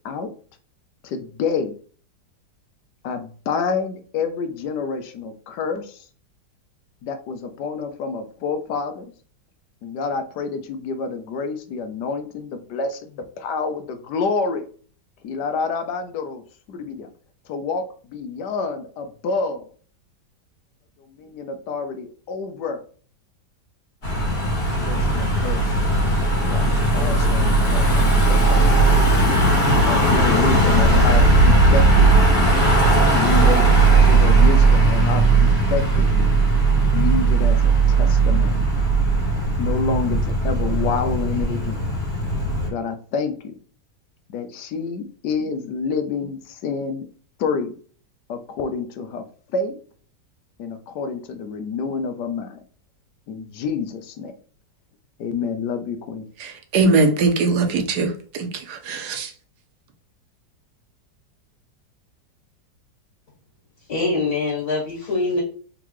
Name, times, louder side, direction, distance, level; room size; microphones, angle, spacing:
voice 1, 1.0-1.8 3.0-6.0 7.0-9.1 9.8-14.6 15.2-16.4 16.7-17.1 17.5-19.7 21.1-22.8 24.5-25.6 26.5-28.6 29.9-32.3 33.1-36.3 36.9-38.7 39.6-41.9 42.7-43.6 44.3-47.1 47.4-47.7 48.3-49.3 49.5-49.8 50.6-52.6 53.3-54.3 55.2-56.3, left 5 dB, 70° left, 1.2 m, -28 dB
Car passing by / Engine, 24.0-42.7, right 2 dB, 35° left, 1.8 m, -17 dB
voice 2, 56.4-59.3, right 3 dB, 70° right, 1.2 m, -21 dB
voice 3, 63.9-65.4, left 3 dB, 55° left, 2.2 m, -23 dB
3.7 x 3.7 x 3.0 m
omnidirectional pair, 1.9 m